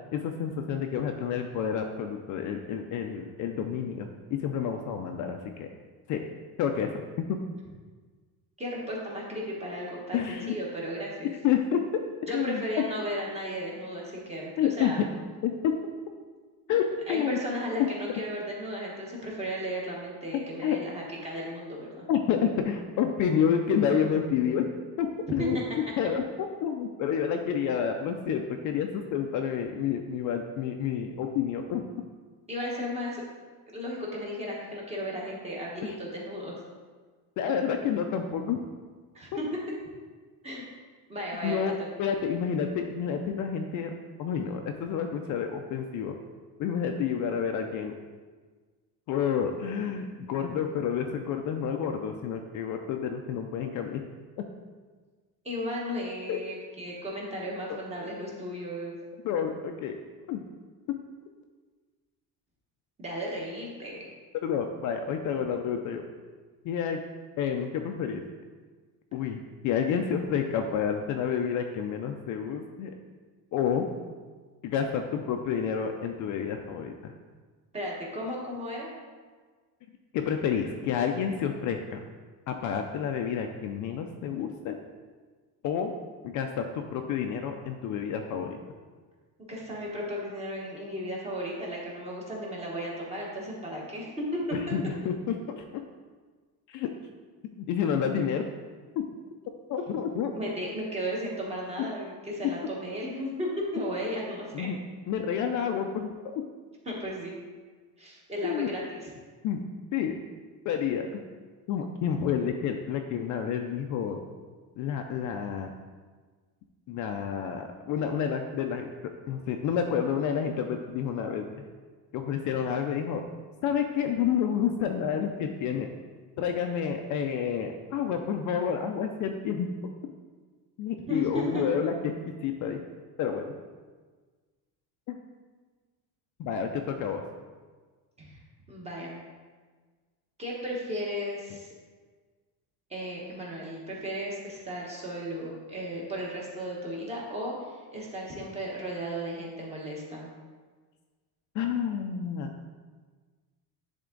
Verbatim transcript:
esa sensación de que vas a tener el poder absoluto, el, el, el, el dominio. Y siempre me ha gustado mandar, así que sí, creo que eso. Qué respuesta más creepy para algo tan sencillo, pero gracias. Yo prefería no ver a nadie desnudo, así que, o sea, hay personas a las que no quiero ver desnudas, entonces prefería leer la mente que me relaja que cada el mundo, ¿verdad? Opinión que nadie me pidió. Pero yo la quería dar, lo siento, quería sustentar mi, mi, mi, mi, mi opinión. Iba a ser más lógico que me dijeras que no quiero ver a gente, a viejitos desnudos. La verdad que no tampoco. Vaya, vaya. No, espérate, imagínate, imagínate la gente. Ay, no, esto se va a escuchar ofensivo. Imagínate llegar a ver a alguien oh, gordo, pero de esos gordos no gordos, sino que gordos de los que no pueden caminar. Iván, eh, ¿qué comentarios más fundables los tuyos? No, ok. Deja de reírte. Perdón, vaya, hoy te hago una pregunta yo. ¿Qué, hay, eh, ¿Qué preferís? Uy, si alguien se ofrece a pagarte la bebida que menos te guste o gastar tu propio dinero en tu bebida favorita. Espérate, ¿cómo, cómo es? ¿Qué preferís? ¿Que alguien se ofrezca a pagarte la bebida que menos te guste o gastar tu propio dinero en tu bebida favorita? Gastar mi propio dinero en, en mi bebida favorita, la que no me gusta ni me la voy a tomar, entonces ¿para qué? ¿Y si no da dinero? Me, de, me quedo sin tomar nada, que se la tome él o ella, no sé. Me regala agua, por favor. Pues sí, el agua es gratis. Sí, sería. ¿Cómo? ¿Quién fue el, la que una vez dijo la, la, la, una, una de las, de la, no sé, no me acuerdo, una de las intérpretes dijo una vez que ofrecieron algo y dijo, ¿sabe qué? No me gusta nada lo que tiene. Tráigame eh, agua, por favor, agua hace el tiempo. Y hubo la que exquisita, pero bueno. Vaya, ¿qué toca a vos? Vaya. ¿Qué prefieres, eh, Manuel? ¿Prefieres estar solo eh, por el resto de tu vida o estar siempre rodeado de gente molesta? Ah.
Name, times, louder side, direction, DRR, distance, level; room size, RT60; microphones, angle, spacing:
voice 1, 0.1-4.1 4.4-5.7 6.1-6.2 6.6-7.4 10.1-10.5 11.4-11.8 12.3-12.6 14.6-14.9 15.4-15.7 16.7-17.4 20.3-20.8 22.1-24.7 25.0-25.6 26.0-31.8 35.8-36.0 37.4-38.6 41.4-41.7 42.0-43.9 44.2-46.1 46.6-47.9 49.1-54.0 56.3-56.4 59.2-60.0 60.3-60.4 64.4-66.0 66.6-67.0 67.4-68.2 69.1-72.9 73.5-73.9 74.6-77.1 80.1-82.0 82.5-84.8 85.6-85.9 86.2-88.6 94.5-95.6 96.7-96.9 97.6-98.4 99.7-100.3 104.5-104.8 105.1-106.4 108.4-108.7 109.4-109.6 109.9-110.2 110.6-111.2 111.7-114.2 114.8-115.7 116.9-118.9 119.3-121.4 122.1-123.2 123.6-125.9 126.4-129.7 130.8-132.1 132.4-132.8 133.2-133.4 135.1-135.2 136.4-137.2 151.6-152.5, left 8 dB, 50° left, 4 dB, 0.5 m, -29 dB
voice 2, 8.6-11.3 12.3-15.0 17.1-22.0 25.4-25.5 32.5-33.2 33.7-36.6 39.1-39.4 40.4-40.6 41.1-41.6 55.4-58.9 63.0-64.0 77.7-78.9 89.5-94.4 100.3-104.7 106.8-107.4 108.0-109.1 131.1-131.6 138.2-138.4 138.7-139.2 140.4-141.7 142.9-150.3, equal, 15° right, -3 dB, 1.2 m, -35 dB
10.0 x 3.6 x 3.8 m, 1.4 s
cardioid pair, 175°, 41 cm